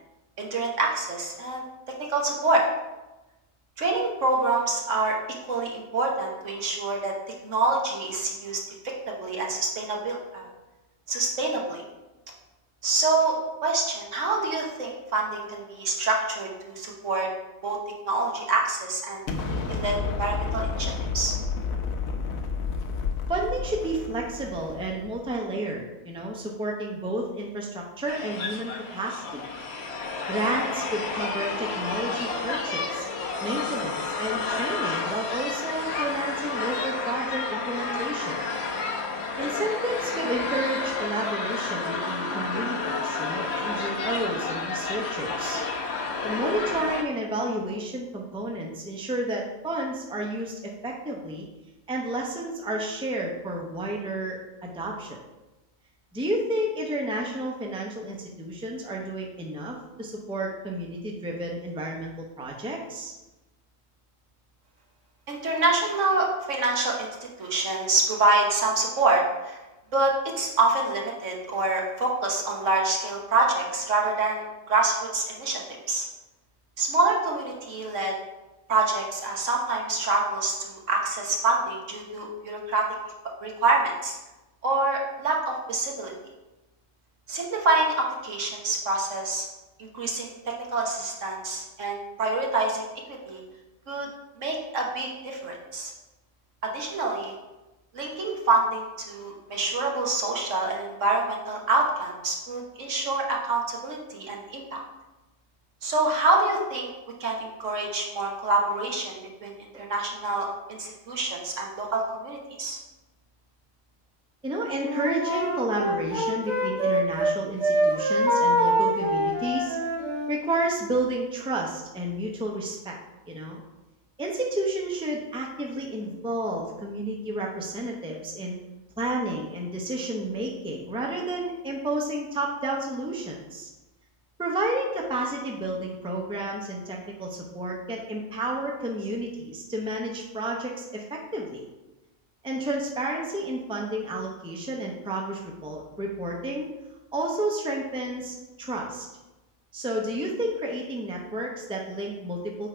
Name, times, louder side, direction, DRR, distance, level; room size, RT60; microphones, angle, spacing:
voice 1, 0.4-1.6 2.0-2.7 3.8-5.2 5.5-10.5 11.1-11.8 12.8-17.3 17.6-17.8 18.0-21.3 65.3-67.1 67.4-69.6 69.9-76.1 76.8-78.1 78.7-82.9 83.4-84.2 84.6-86.1 87.3-89.4 89.8-93.4 93.9-94.1 94.4-95.9 96.6-97.3 97.9-104.8 105.8-106.9 107.2-112.8, right 2 dB, 65° right, 0 dB, 1.5 m, -26 dB
Explosion, 19.3-25.3, left 5 dB, 85° left, 1.1 m, -31 dB
voice 2, 23.3-29.4 30.3-38.4 39.4-45.6 46.2-51.5 51.9-55.2 56.1-63.1 109.7-109.8 114.4-119.8 120.3-123.0 123.3-123.6 124.2-128.6 129.0-133.7 134.4-141.6 142.4-146.7 147.1-149.1 149.7-152.7, right 1 dB, 5° right, 0 dB, 0.8 m, -31 dB
sound 1, 28.1-47.0, left 4 dB, 55° left, 1.1 m, -30 dB
Wind instrument woodwind instrument, 114.7-117.3 117.6-120.4, right 1 dB, 80° right, 2.5 m, -24 dB
8.1 x 3.9 x 4.6 m, 1.0 s
omnidirectional pair, 1.4 m